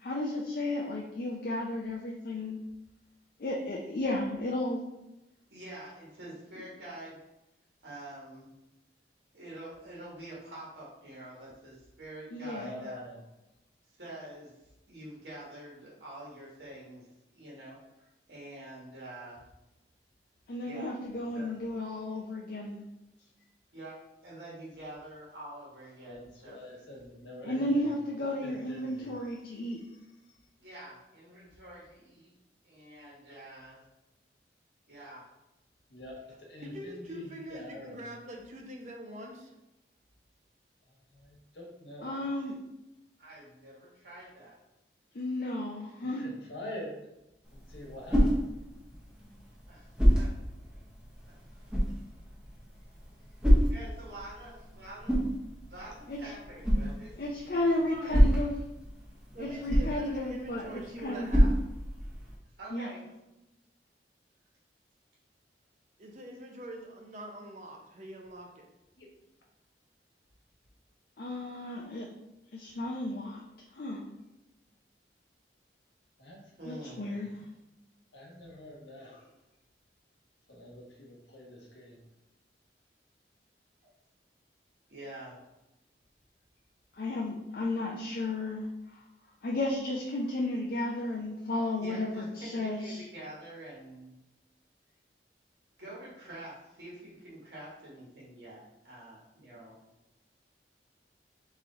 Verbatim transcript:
How does it say it? Like you've gathered everything. It, it yeah, it'll. Yeah, it says spirit guide. Um, it'll it'll be a pop up arrow that says spirit guide yeah. that says you've gathered all your things, you know, and uh, and then yeah, you have to go and do it all over again. Yeah, and then you gather all over again. So it's a never and then you have to go to your inventory to eat. Yeah, inventory to eat, and uh, yeah. Yeah. Can you use two fingers? You can grab like two things at once. I don't know. Um, I've never tried that. No. You can try it and see what happens. Yeah, it's a lot of, lot of, lot of it's, tapping. It's, it's kind of repetitive. It's repetitive, but it's kind of. Okay. Yeah. Is the inventory not unlocked? How do you unlock it? Yep. Uh, it, it's not unlocked, huh? That's, That's uh, weird. I've never heard of that when other people play this game. Yeah. I am, I'm not sure. I guess just continue to gather and follow yeah, whatever it says. Continue to gather and go to craft. See if you can craft anything yet, uh, Nero.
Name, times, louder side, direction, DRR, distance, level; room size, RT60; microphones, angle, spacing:
voice 1, 0.0-2.6 3.4-4.8 12.3-12.8 20.5-22.8 27.4-29.8 42.0-42.6 45.1-46.3 56.1-56.2 57.2-58.6 59.4-61.3 62.7-62.9 71.2-72.1 72.5-73.4 73.7-74.0 76.7-77.4 86.9-88.7 89.4-93.0, left 1 dB, 55° left, -2 dB, 0.5 m, -33 dB
voice 2, 5.5-7.2 7.8-8.5 9.3-13.1 14.0-14.5 14.9-17.1 17.3-17.8 18.3-19.4 20.6-20.9 21.3-21.5 23.7-26.7 27.4-27.6 30.6-32.3 32.6-33.8 34.9-35.3 42.1-42.2 43.2-44.6 49.7-49.9 50.1-50.3 51.3-51.7 53.7-55.2 55.6-57.2 57.9-58.2 62.6-63.1 76.6-77.0 84.9-85.4 91.7-94.1 95.8-99.7, right 1 dB, 70° right, -5 dB, 1.3 m, -46 dB
voice 3, 12.5-13.2 26.1-27.7 28.4-29.1 35.9-37.2 37.5-38.0 41.1-42.2 46.0-47.0 47.5-48.4 59.4-59.6 69.0-69.1 76.2-76.4 77.0-77.3 78.1-79.3 80.5-82.0, left 1 dB, 85° left, -2 dB, 1.3 m, -45 dB
voice 4, 36.6-39.5 59.3-61.6 66.0-68.7, equal, 40° right, 1 dB, 0.7 m, -44 dB
sound 1, 47.4-62.4, equal, 5° right, 0.7 m, -29 dB
3.7 x 3.1 x 3.8 m, 0.94 s
head